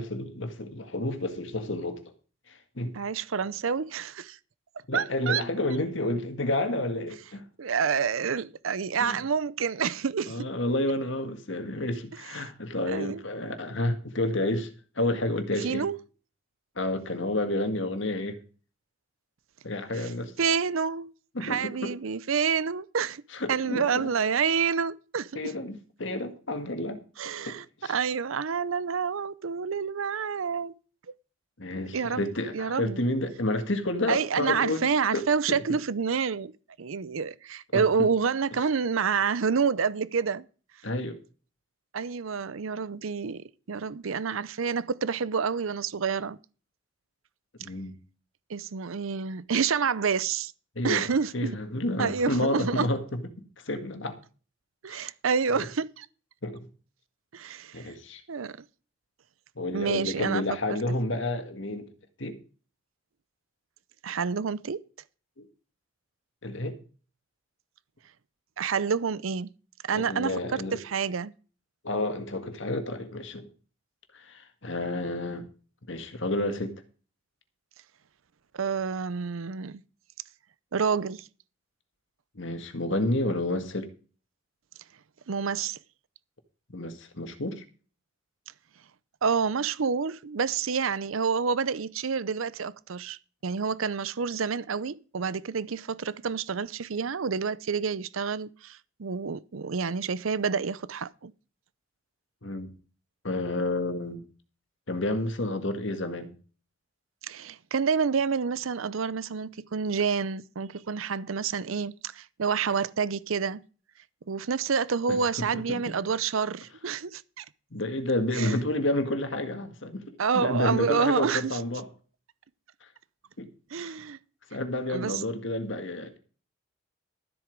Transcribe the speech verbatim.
نفس ال نفس الحروف بس مش نفس النطق. عيش فرنساوي. لأ ال حاجة من اللي أنتِ قُلتِ أنتِ جعانة والّا إيه؟ آآ يع ممكن. آه والله وأنا آه، بس يعني ماشي. طيب أيوه. ها أنتِ قُلتِ عيش، أول حاجة قُلتِ عيش إيه؟ فينو؟ آه، كان هو بقى بيغني أغنية إيه؟ حاجة حاجة الناس فينو حبيبي فينو قلبي الله يعينه. خيرًا، خيرًا، الحمد لله. أيوه، على الهوا وطول الميعاد. ماشي، يا رب، عرفت يا عرفت رب. مين ده؟ ما عرفتيش كل ده؟ أي أنا طيب قولي. عارفاه، عارفاه وشكله في دماغي. يعني آآ وغنّى كمان مع هنود قبل كده. أيوه. أيوه، يا ربي، يا ربي أنا عارفاه، أنا كنت باحبه أوي وأنا صغيرة. إمم. اسمه إيه؟ هشام عباس. أيوه، فينا أيوه. كسبنا العقد. أيوه. ماشي. آه. واللي واللي ماشي، كان أنا بيلحّن فكّرت لهم في بقى مين؟ ت حلّهم تيت؟ الإيه؟ حلّهم إيه؟ أنا ال أنا فكّرت في ال حاجة. آه، أنتِ فكّرتِ في حاجة؟ طيب ماشي. آآ ماشي، راجل والّا ست؟ آمم راجل. ماشي، مغني والّا ممثل؟ ممثل. ممثل مشهور؟ آه، مشهور، بس يعني هو هو بدأ يتشهر دلوقتي أكتر. يعني هو كان مشهور زمان أوي، وبعد كده جه فترة كده ما اشتغلش فيها، ودلوقتي رجع يشتغل و ويعني شايفاه بدأ ياخد حقّه. إمم. آآ كان بيعمل مثلًا أدوار إيه زمان؟ كان دايمًا بيعمل مثلًا أدوار مثلًا ممكن يكون جان، ممكن يكون حد مثلًا إيه، اللي هو حورتجي كده، وفي نفس الوقت هو ساعات بيعمل أدوار شر. ده إيه ده؟ ب ما تقولي بيعمل كل حاجة أحسن. ده ده آه، ده أو كذا حاجة آه. مختلفة عن بعض. ساعات بقى بيعمل بس أدوار كده الباقية يعني.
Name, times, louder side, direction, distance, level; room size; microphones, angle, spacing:
voice 1, 0.0-2.0 2.5-3.0 4.9-7.4 9.0-9.2 10.3-14.7 15.0-15.8 16.8-18.4 19.6-20.3 21.4-21.9 23.3-24.1 25.4-27.0 27.5-28.0 31.6-35.6 37.7-37.8 40.8-41.2 47.6-48.0 50.8-51.1 51.3-54.2 54.9-55.1 55.5-55.7 56.4-56.7 57.7-58.2 59.6-61.9 62.2-62.4 65.4-65.5 66.4-66.8 69.9-70.8 71.8-73.5 74.1-75.5 75.9-76.7 82.4-83.9 86.7-87.6 102.4-102.7 103.2-104.2 104.9-106.3 115.1-115.2 115.5-115.9 117.7-121.9 123.4-123.5 123.8-123.9 124.5-126.2, left 1 dB, 65° left, 1.8 m, -30 dB
voice 2, 2.9-4.4 4.9-5.4 7.6-10.5 12.8-13.2 15.6-16.0 20.0-20.1 20.4-21.1 21.4-23.2 23.5-25.5 27.2-30.7 31.9-33.0 34.1-36.5 36.8-40.4 41.9-46.4 48.5-50.5 50.8-51.6 52.0-52.9 54.8-56.1 57.3-57.9 58.3-58.6 59.7-60.4 64.0-64.8 68.6-69.5 69.8-71.3 78.5-79.8 80.7-81.3 85.3-85.8 89.2-101.3 107.2-113.6 114.3-117.5 118.3-118.5 120.2-121.6 123.7-124.2 124.9-125.2, right 6 dB, 80° right, 0.6 m, -28 dB
13.5 x 7.9 x 5.2 m
head